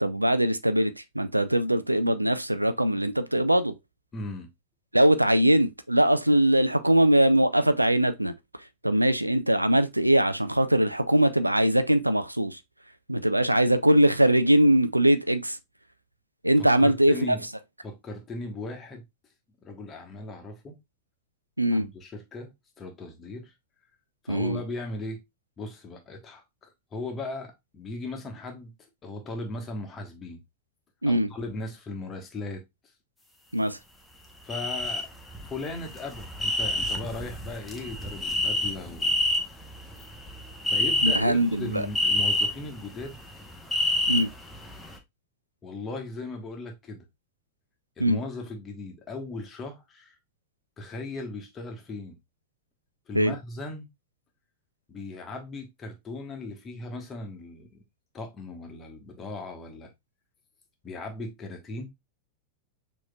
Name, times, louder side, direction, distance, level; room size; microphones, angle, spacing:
voice 1, 0.0-3.7 4.9-8.3 8.8-12.6 13.1-15.6 16.4-17.4 21.6-21.9 24.3-24.6 31.0-31.3 33.5-33.8 41.0-41.8 44.1-44.3 48.0-48.2 53.2-53.3, right 1 dB, 85° right, 0.3 m, -22 dB
voice 2, 4.1-4.5 16.6-17.5 17.8-19.0 19.6-20.7 21.7-23.5 24.2-25.2 25.6-28.7 29.0-30.4 31.1-32.6 34.4-35.1 35.4-39.2 40.7-43.2 45.6-47.1 48.0-50.2 50.8-52.2 53.1-53.9 54.9-57.8 58.1-59.9 60.8-61.9, left 2 dB, 25° left, 1.2 m, -37 dB
sound 1, 34.5-35.0 35.3-45.0, left 1 dB, 5° left, 0.8 m, -28 dB
6.2 x 2.9 x 2.3 m
figure-of-eight pair, 90°, 0 cm